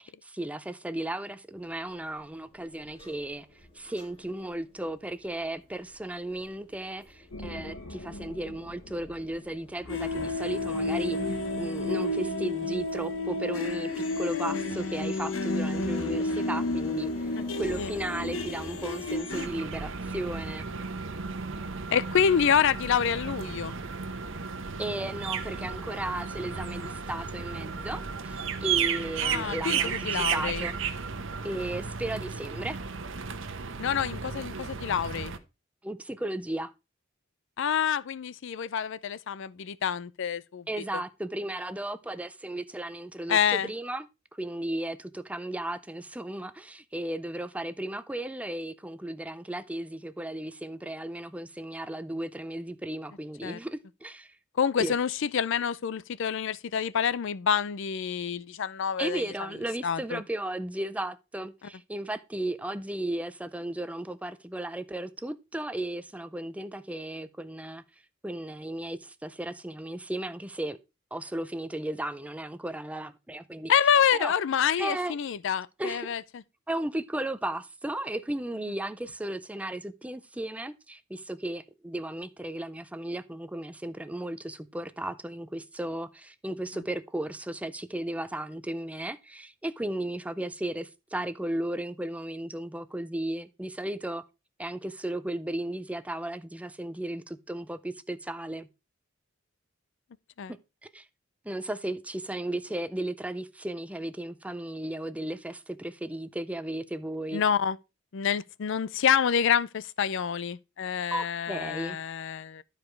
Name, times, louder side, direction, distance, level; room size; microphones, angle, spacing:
voice 1, 0.0-20.7 24.8-30.8 31.4-32.8 35.8-36.7 40.7-54.4 54.8-55.0 59.0-67.8 68.2-70.8 71.1-73.7 74.1-74.3 74.8-75.1 75.8-76.1 76.7-94.2 94.6-98.7 100.9-101.1 101.4-107.4 111.1-112.0, right 1 dB, 5° right, 0.5 m, -35 dB
sound 1, 1.6-19.2, left 2 dB, 25° left, 2.9 m, -51 dB
sound 2, 7.3-9.3 9.8-19.5, left 2 dB, 85° left, 1.3 m, -32 dB
sound 3, 19.3-35.4, right 6 dB, 70° right, 1.0 m, -34 dB
voice 2, 21.9-23.7 29.2-30.7 33.8-35.3 37.6-40.6 43.3-43.7 53.4-53.6 54.6-59.2 59.8-60.2 73.7-76.2 100.4-100.5 107.3-107.8 108.1-112.6, left 8 dB, 65° left, 0.4 m, -27 dB
11.5 x 4.9 x 4.5 m
head